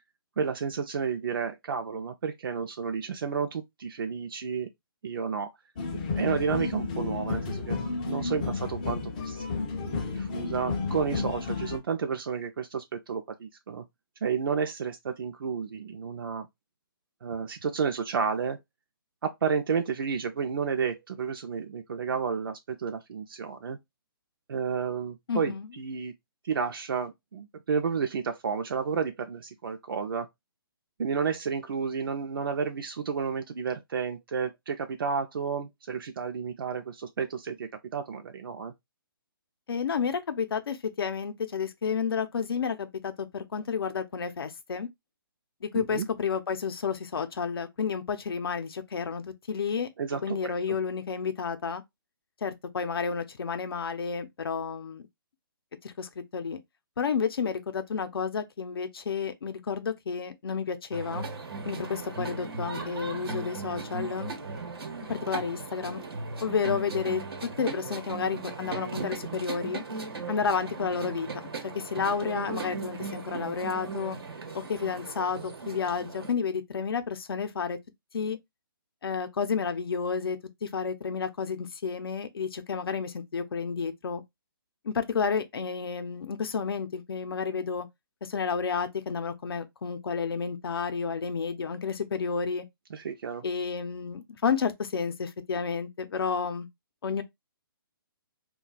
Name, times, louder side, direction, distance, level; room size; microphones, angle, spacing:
voice 1, 0.4-4.7 5.0-5.5 6.1-7.8 8.1-9.4 9.8-13.9 14.2-16.5 17.2-18.6 19.2-23.8 24.5-26.1 26.4-30.3 31.0-38.7 45.7-46.1 50.0-50.8 92.9-93.4, right 6 dB, 65° right, 0.4 m, -31 dB
sound 1, 5.8-11.8, left 4 dB, 20° left, 0.4 m, -32 dB
voice 2, 25.3-25.7 39.7-44.9 45.6-49.9 50.2-51.8 52.4-55.0 55.8-56.6 57.0-61.3 61.7-64.3 65.1-66.0 66.4-67.2 67.6-69.8 70.3-71.3 71.7-74.2 74.5-77.8 78.1-78.4 79.0-84.2 84.8-87.9 88.2-92.6 93.4-96.7 97.0-97.2, left 6 dB, 75° left, 0.6 m, -31 dB
sound 2, 60.9-76.3, right 4 dB, 90° right, 0.9 m, -37 dB
2.3 x 2.3 x 3.8 m
hypercardioid pair, 165°, 12 cm